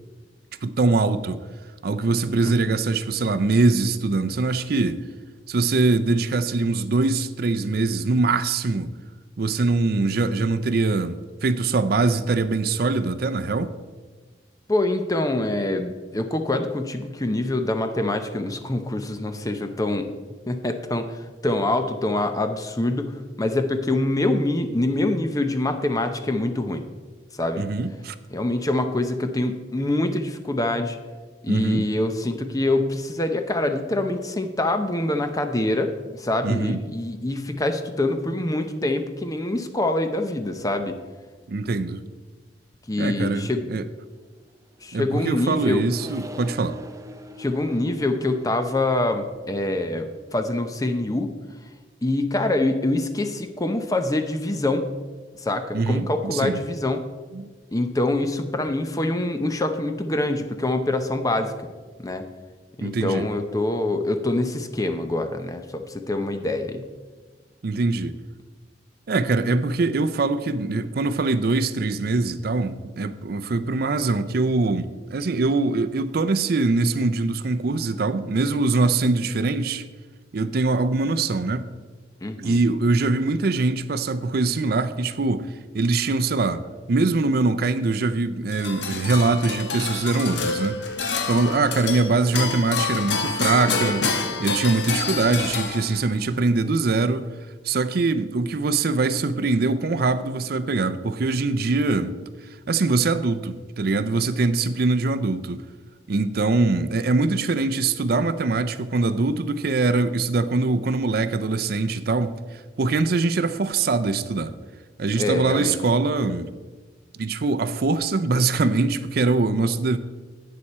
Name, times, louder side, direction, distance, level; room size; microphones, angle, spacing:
voice 1, 0.6-1.4 1.8-5.0 5.5-8.9 9.4-13.7 27.6-28.1 31.5-31.9 36.4-36.8 41.5-42.0 43.0-43.9 44.9-46.8 55.7-56.6 57.3-57.5 62.8-63.3 67.6-68.2 69.1-79.8 80.3-81.7 82.4-86.6 86.9-94.1 94.4-97.3 97.6-102.2 102.7-105.6 106.1-112.3 112.8-114.5 115.0-116.5 117.1-120.0, right 3 dB, 55° right, 0.5 m, -23 dB
voice 2, 2.4-2.8 14.7-20.1 20.5-26.8 27.3-27.6 28.3-31.0 31.4-41.0 42.9-43.7 44.8-45.8 47.4-51.3 52.0-54.9 55.4-57.1 57.7-61.7 62.0-62.2 62.8-66.8 82.2-82.6 115.2-115.8, left 2 dB, 20° left, 0.7 m, -25 dB
Accelerating revving vroom, 44.5-51.2, equal, 20° right, 0.6 m, -44 dB
sound 1, 88.5-96.2, left 4 dB, 90° left, 1.2 m, -27 dB
11.0 x 8.5 x 4.3 m
head